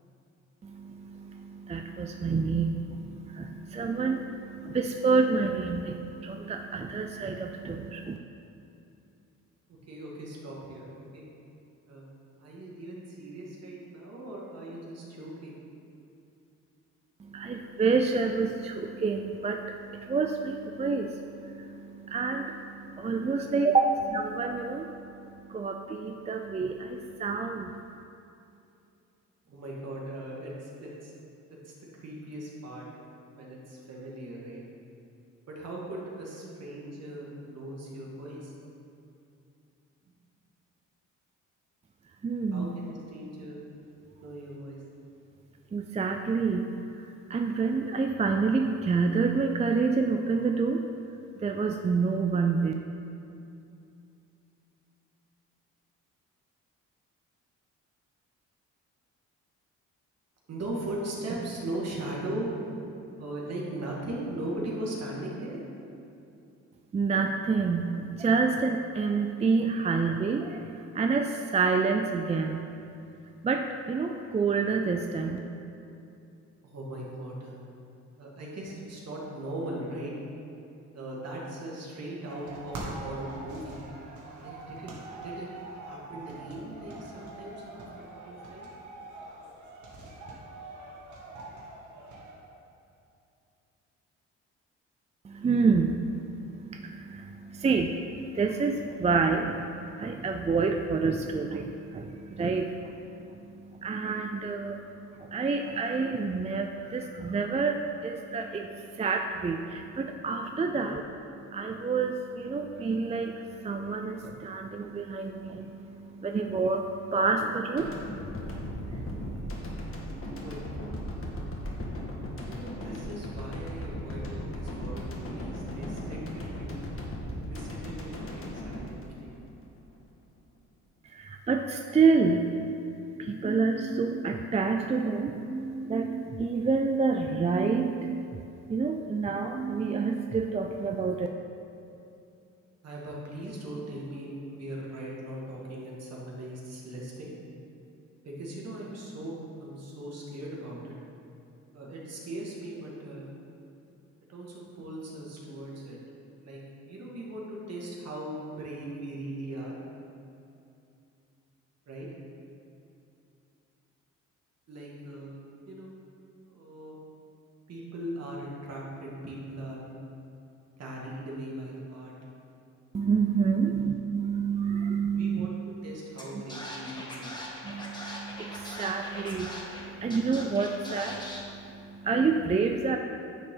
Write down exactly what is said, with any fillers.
That was my name. Someone whispered my name like from the other side of the door. Okay, okay, stop here. Okay. Uh, are you even serious right now or are you just joking? I wish I was joking, but it was my voice. And almost like someone, you know, copied the way I sound. Oh my god, uh, it's it's it's the creepiest part when it's familiar, right? But how could a stranger knows your voice? How Hmm, can a stranger know your voice? exactly. And when I finally gathered my courage and opened the door, there was no one there. No footsteps, no shadow, uh, like nothing. Nobody was standing there. Nothing, just an empty highway and a silence again. But you know, colder this time. Oh my god. Uh, I guess it's not normal, right? Uh, that's uh, straight out of a horror movie. Like, did it did it happened again? Like sometimes after five nights. Hmm. See, this is why I avoid horror story, right? And uh, I I never this never is the exact way, but after that I was you know feel like someone is standing behind me when he walked past the room. Oh god. You know, this is why I avoid all these horror movies. They stick with you. They sit in your mind silently. But still, people are so attached to them that even the right, you know, now we are still talking about it. Taiba, please don't tell me we are right now talking and someone is listening. Because you know I'm so I'm so scared about it. Uh, it scares me, but uh, it also pulls us towards it. Like you know, we want to test how brave we really are, right? Like uh, you know, uh, people are attracted, people are carried away by the part. Mm-hmm. We want to test how brave we really are. Exactly. And you know what's that? Are you brave, Zach?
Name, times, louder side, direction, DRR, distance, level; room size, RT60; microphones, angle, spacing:
voice 1, 0.6-8.2 17.2-28.0 42.2-42.7 45.7-46.7 47.0-50.8 51.4-52.7 66.9-72.6 73.4-75.4 95.2-119.5 131.0-132.5 133.2-138.3 138.7-141.3 172.9-175.5 176.3-176.5 177.6-183.0, right 4 dB, 20° right, 4 dB, 0.4 m, -28 dB
voice 2, 9.7-11.2 11.9-12.0 12.4-15.6 29.4-31.1 31.6-32.9 33.3-34.6 35.5-38.5 42.5-43.6 44.2-44.8 60.5-62.9 63.2-65.6 76.6-77.6 78.1-80.1 80.9-83.8 84.4-84.9 85.2-88.7 110.6-111.0 120.3-121.0 122.4-126.8 127.4-129.4 142.8-147.3 148.2-150.9 151.7-153.3 154.3-156.0 156.4-159.8 161.9-162.1 164.7-165.4 165.7-165.9 166.5-166.9 167.7-169.9 170.8-172.1 173.5-173.8 174.6-174.8 175.1-177.4, right 1 dB, 55° right, -4 dB, 2.1 m, -39 dB
sound 1, 82.3-92.3, right 2 dB, 75° right, 1.6 m, -43 dB
sound 2, 117.8-130.0, equal, 45° left, 1.6 m, -37 dB
Scratching (performance technique), 176.2-176.3 176.5-179.8 180.1-181.4, left 1 dB, 15° left, 1.6 m, -40 dB
10.0 x 6.4 x 3.9 m, 2.7 s
cardioid pair, 90°, 30 cm